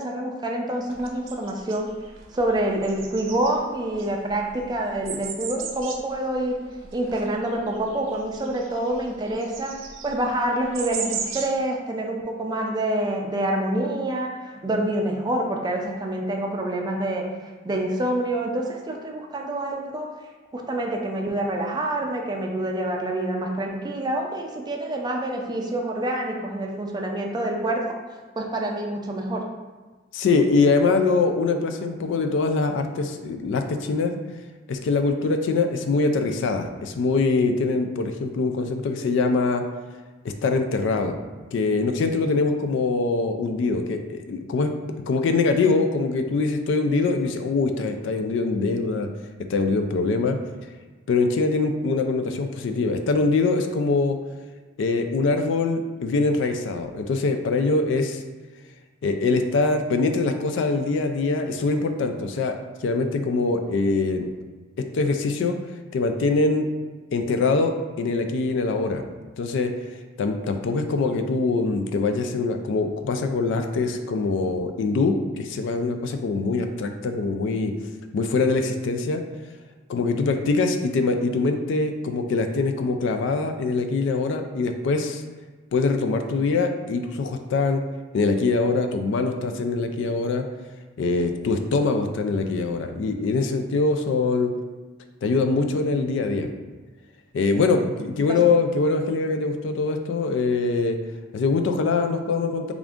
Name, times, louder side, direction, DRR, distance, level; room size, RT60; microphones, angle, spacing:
voice 1, 0.0-1.9 2.3-6.6 6.9-20.1 20.5-27.8 28.4-29.5 98.3-98.4, right 1 dB, 20° right, 1 dB, 0.4 m, -27 dB
sound 1, 0.9-11.6, right 6 dB, 80° right, 0.5 m, -37 dB
voice 2, 30.1-34.1 34.7-39.6 40.4-41.2 41.5-44.7 45.1-49.1 49.5-50.4 51.1-54.2 54.8-58.2 59.0-62.5 62.8-64.3 64.9-65.6 65.9-66.7 67.1-69.0 69.4-69.7 70.2-77.7 78.1-79.2 79.9-85.2 85.7-87.8 88.1-90.5 91.0-94.5 95.2-96.5 97.3-101.0 101.3-102.7, left 3 dB, 65° left, 6 dB, 0.3 m, -23 dB
3.5 x 2.5 x 3.5 m, 1.3 s
head